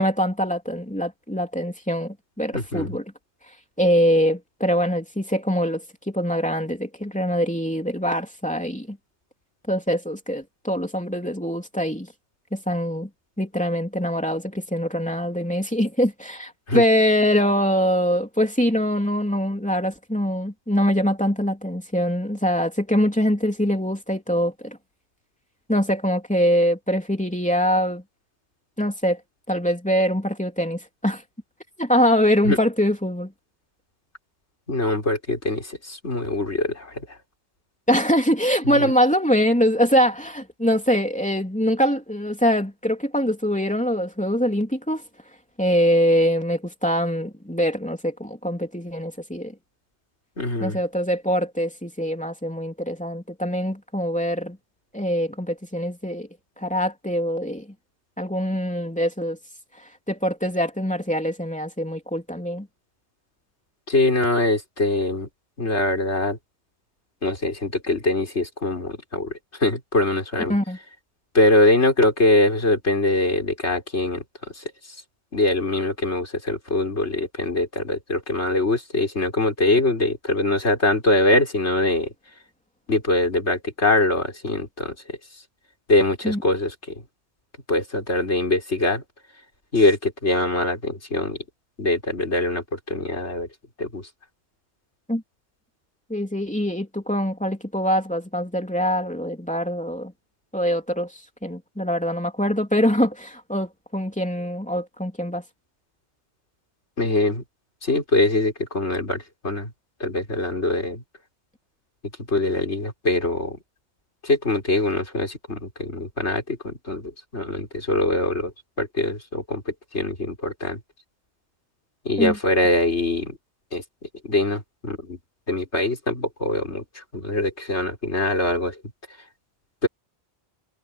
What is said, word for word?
llama tanta la, aten- la, la atención ver Ujú. fútbol. Eh, pero bueno, sí sé como los equipos más grandes, de que el Real Madrid, el Barça y todos esos que todos los hombres les gusta y que están literalmente enamorados de Cristiano Ronaldo y Messi. Pero, pues sí, no, no, no, la verdad es que no, no me llama tanto la atención. O sea, sé que a mucha gente sí le gusta y todo, pero no sé, como que preferiría, no sé, tal vez ver un partido de tenis a ver un partido de fútbol. No, un partido de tenis es muy aburrido, la verdad. Bueno, Mm, más o menos, o sea, no sé, eh, nunca, o sea, creo que cuando estuvieron los Juegos Olímpicos, eh, me gustaban ver, no sé, como competiciones así de, no ujú. sé, otros deportes y se me hace muy interesante. También como ver eh, competiciones de karate o de algún de esos deportes de artes marciales se me hace muy cool también. Sí, no, este, la verdad, no sé, siento que el tenis sí es como muy aburrido, por lo menos para mí. Ujú. Pero de ahí no creo que eso depende de, de cada quien, entonces, de a mí lo que me gusta es el fútbol y depende tal vez de lo que más le guste, y si no, como te digo, de, tal vez no sea tanto de ver, sino de, de, pues, de practicarlo, así, entonces, de muchas Ujú. cosas que, que puedes tratar de investigar y ver qué te llama más la atención y de tal vez darle una oportunidad a ver si te gusta. Sí, sí. ¿Y, y tú con cuál equipo vas? ¿Vas más del Real o del Barça o, o de otros que no- la verdad no me acuerdo, pero o con quién o con quién vas? Eh, sí, puede decirse que con el Barcelona, tal vez hablando de equipos de la liga, pero sí, como te digo, no soy así como que muy fanático, entonces normalmente solo veo los partidos o competiciones importantes. Y ya Mm. fuera de ahí, este, de ahí no, mm, de mi país tampoco veo mucho, a no ser de que sea una final o algo así.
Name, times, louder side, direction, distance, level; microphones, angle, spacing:
voice 1, 0.0-3.0 3.8-9.0 9.7-12.1 12.5-13.1 13.4-24.8 25.7-28.0 28.8-29.2 29.5-31.2 31.8-33.3 37.9-45.0 45.6-49.5 50.6-54.6 54.9-56.3 56.6-57.7 58.2-59.4 60.1-62.7 70.5-70.8 86.2-86.4 95.1-95.2 96.1-100.1 100.5-105.4 122.2-122.4, equal, 5° left, 3.1 m, -23 dB
voice 2, 2.5-3.0 16.7-16.8 32.4-32.6 34.7-37.2 38.7-38.9 50.4-50.8 63.9-65.3 65.6-66.4 67.2-69.3 69.6-70.5 71.3-74.2 74.6-74.7 75.3-82.1 82.9-85.2 85.9-87.0 87.7-89.0 89.7-91.4 91.8-93.5 93.8-94.1 107.0-107.4 107.8-109.7 110.0-111.0 112.2-113.6 114.2-120.8 122.1-123.4 123.7-123.8 124.2-125.2 125.5-128.8 129.8-129.9, left 2 dB, 85° left, 5.3 m, -23 dB
omnidirectional pair, 1.1 m